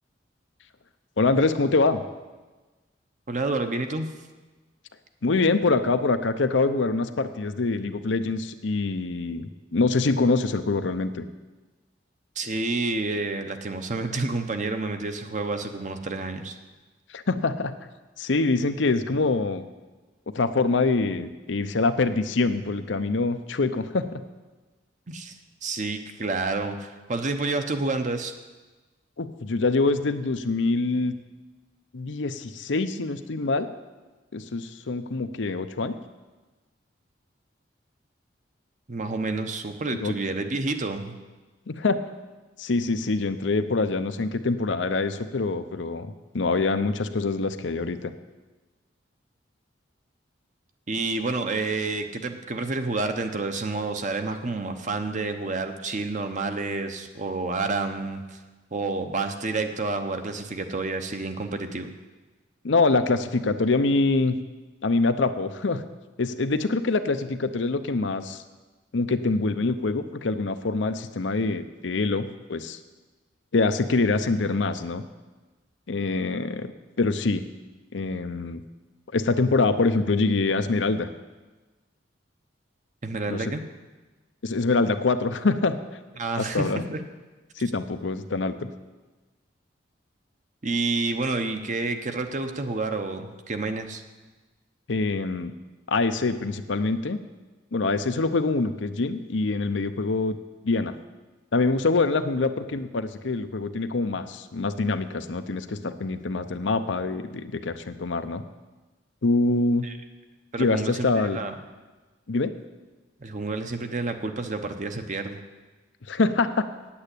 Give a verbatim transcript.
Hola Andrés, ¿cómo te va? Hola Eduardo, ¿bien y tú? Muy bien, por acá, por acá, que acabo de jugar unas partidas de League of Legends y no sé si conoces el juego realmente. Sí, eh, lastimosamente un compañero me metió a ese juego hace como unos tres años. Sí, dicen que es como otra forma de irse a la perdición por el camino chueco. Sí, claro. ¿Cuánto tiempo llevas tú jugando eso? Uf, yo ya llevo desde el dos mil dieciséis, si no estoy mal. Esos son como que ocho años. Más o menos, súper, tú ya eres viejito. Sí, sí, sí, yo entré por allá, no sé en qué temporada era eso, pero, pero no había muchas cosas de las que hay ahorita. Y bueno, eh, ¿qué, te- qué prefieres jugar dentro de ese modo? O sea, ¿eres más como fan de jugar chill normales o ARAM o vas directo a jugar clasificatorias y bien competitivo? No, la clasificatoria a mí, a mí me atrapó. Es, es- de hecho, creo que la clasificatoria es lo que más como que te envuelve en el juego, porque de alguna forma el sistema de, de Elo, pues, te hace querer ascender más, ¿no? Eh, pero sí, em, esta temporada, por ejemplo, llegué a Esmeralda. No ¿Esmeralda sé, qué? es Esmeralda cuatro Ah, hasta ahora. Sí, tampoco es tan alto. y bueno, ¿y qué, qué rol te gusta jugar o qué mainas? Eh, A S principalmente. Bueno, A S solo juego uno, que es Jhin, y en el medio juego Diana. También me gusta jugar en la jungla porque me parece que el juego tiene como más, más dinámicas, ¿no? Tienes que estar pendiente más del mapa, de, de- de qué acción tomar, ¿no? Tú Pero el llegaste jungla siempre hasta tiene el... la, Dime. el jungla siempre tiene la culpa si la partida se pierde.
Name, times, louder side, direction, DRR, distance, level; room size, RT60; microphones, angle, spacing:
voice 1, 1.2-2.0 5.2-11.3 17.1-17.7 18.2-19.7 20.3-24.2 29.2-31.1 31.9-33.7 34.3-36.0 40.0-40.1 41.7-42.0 42.6-48.1 62.6-64.3 64.8-65.8 66.2-68.4 68.9-72.8 73.5-75.0 75.9-76.7 77.0-77.4 77.9-78.6 79.1-81.1 83.3-83.5 84.4-85.8 86.4-86.8 87.6-88.7 94.9-95.5 95.9-97.2 97.7-100.4 100.6-100.9 101.5-108.4 109.2-109.9 110.6-111.4 112.3-112.5 116.1-116.7, left 3 dB, 85° left, 9 dB, 0.7 m, -25 dB
voice 2, 3.3-4.1 12.4-16.6 25.1-28.3 38.9-41.1 50.9-58.4 58.7-61.9 83.0-83.6 86.2-87.0 90.6-94.0 109.8-109.9 110.5-111.5 113.2-115.4, right 3 dB, 45° right, 7 dB, 0.9 m, -29 dB
8.9 x 8.6 x 8.4 m, 1.2 s
head